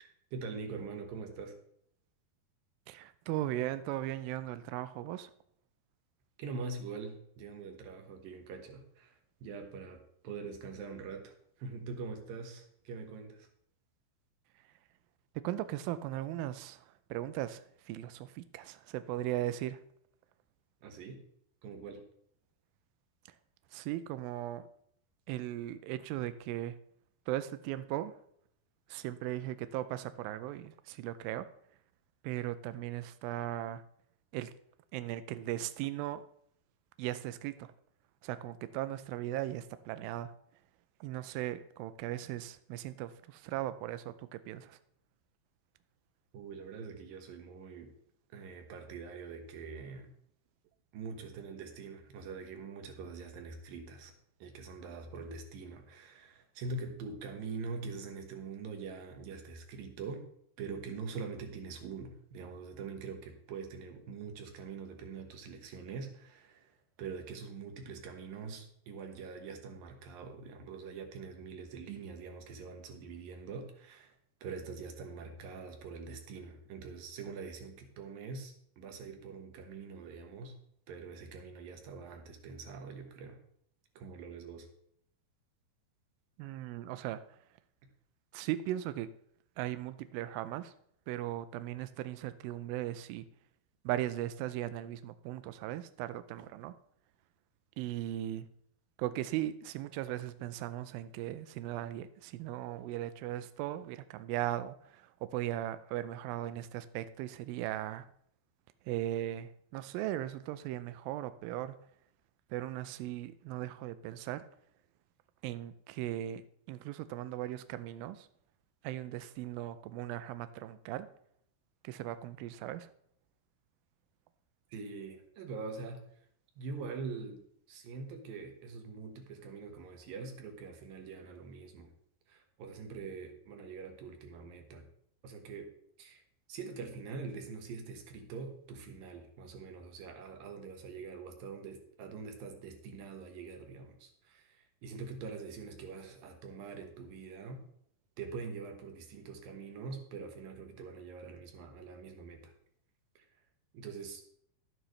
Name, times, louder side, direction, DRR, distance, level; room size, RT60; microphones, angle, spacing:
voice 1, 0.0-1.6 6.4-13.5 20.8-21.2 21.6-22.0 46.3-47.9 48.3-50.1 50.9-54.1 54.4-60.3 60.6-80.6 80.9-83.4 84.0-84.7 124.7-126.0 126.6-131.9 132.3-134.9 135.2-135.7 136.0-136.2 136.5-147.7 148.2-152.5 153.2-153.4 153.7-154.2, right 4 dB, 65° right, 5 dB, 2.8 m, -44 dB
voice 2, 2.9-5.3 14.6-14.7 15.4-19.8 23.3-23.4 23.7-24.7 25.3-26.8 27.3-28.2 28.9-31.5 32.2-33.8 34.3-34.5 34.9-36.2 37.0-37.7 38.2-40.3 41.0-44.8 86.4-87.4 88.3-89.1 89.6-90.7 91.1-93.3 93.9-96.7 97.8-98.5 99.0-108.1 108.8-111.8 112.5-114.5 115.4-116.4 116.7-118.3 118.8-121.1 121.8-122.9, right 13 dB, 85° right, 12 dB, 2.0 m, -38 dB
11.5 x 11.0 x 3.2 m, 0.68 s
omnidirectional pair, 4.7 m